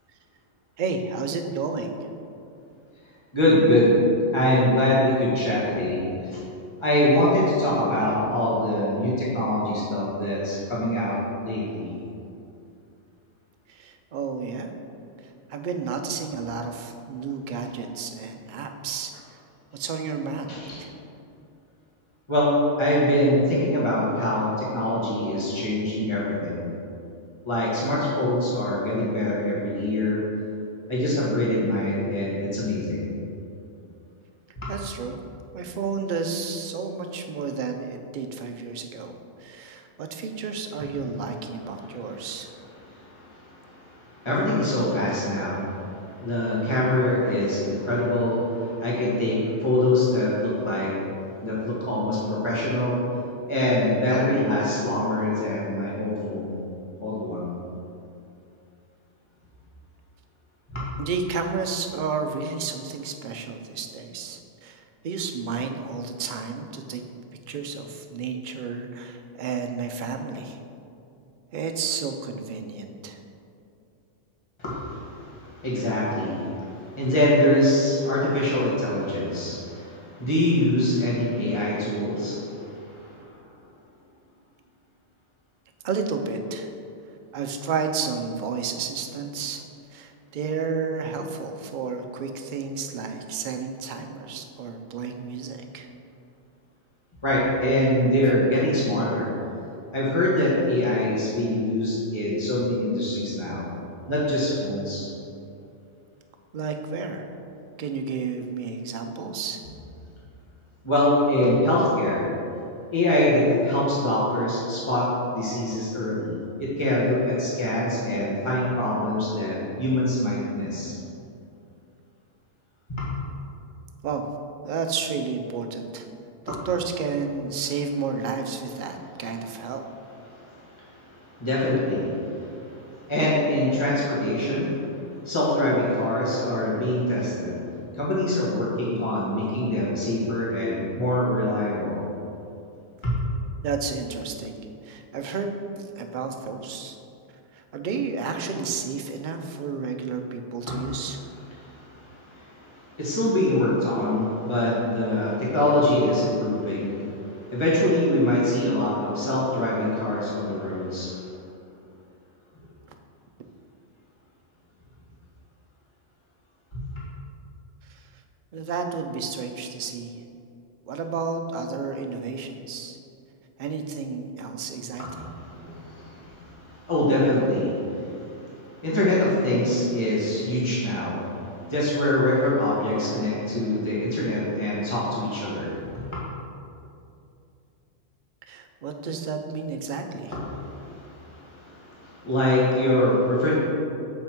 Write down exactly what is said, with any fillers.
Hey, how's it going? Good, good. I'm glad we could chat today. I wanted to talk about all the new technology stuff that's coming out lately. Oh, yeah? I've been noticing a lot of new gadgets and apps. What's on your mind? Well, I've been thinking about how technology is changing everything. Like smartphones are getting better every year. I just upgraded mine and it's amazing. That's true. My phone does so much more than it did five years ago. What features are you liking about yours? Everything is so fast now. The camera is incredible. I can take photos that look like that look almost professional, and the battery lasts longer than my old phone, old one. The cameras are really something special these days. I use mine all the time to take pictures of nature and my family. It's so convenient. Exactly. And then there's artificial intelligence. Do you use any A I tools? A little bit. I've tried some voice assistants. They're helpful for quick things like setting timers or playing music. Right, and they're getting smarter. I've heard that A I is being used in so many industries now, not just phones. Like where? Can you give me examples? Well, in healthcare, A I that helps doctors spot diseases early. It can look at scans and find problems that humans might miss. Well, that's really important. Doctors can save more lives with that kind of help. Definitely. And in transportation, self driving cars are being tested. Companies are working on making them safer and more reliable. That's interesting. I've heard about those. Are they actually safe enough for regular people to use? It's still being worked on, but the technology is improving. Eventually, we might see a lot of self driving cars on the roads. That would be strange to see. What about other innovations? Anything else exciting? Oh, definitely. Internet of Things is huge now. That's where regular objects connect to the internet and talk to each other. What does that mean exactly? Like your refri-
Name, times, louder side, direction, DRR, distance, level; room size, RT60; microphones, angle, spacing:
voice 1, 0.8-1.9 13.7-14.7 15.5-19.1 19.7-20.9 34.7-35.2 35.5-39.1 39.4-42.5 61.0-67.0 67.5-70.6 71.5-73.2 85.8-86.7 87.3-89.6 89.9-95.9 106.5-107.3 107.8-109.6 124.0-124.3 124.6-126.1 126.5-129.8 143.6-145.5 146.0-147.0 147.5-151.2 167.9-168.0 168.5-170.1 170.9-173.0 173.6-175.3 188.5-190.3, right 5 dB, 55° right, 5 dB, 0.6 m, -31 dB
voice 2, 3.3-4.0 4.3-6.4 6.8-11.2 11.4-11.9 20.5-20.8 22.3-22.5 22.8-26.7 27.4-30.2 30.9-33.1 34.6-34.7 42.8-51.1 51.4-53.0 53.5-56.6 57.0-57.6 60.7-60.8 74.6-83.2 97.2-99.3 99.9-103.7 104.1-105.1 110.8-112.2 112.9-115.1 115.3-121.0 122.9-123.0 126.4-126.5 130.3-134.9 135.2-137.6 137.9-142.0 150.6-150.8 151.6-161.2 166.7-167.0 175.0-186.2 190.3-193.5, left 1 dB, 25° left, -7 dB, 1.6 m, -24 dB
6.6 x 5.5 x 4.5 m, 2.6 s
omnidirectional pair, 1.3 m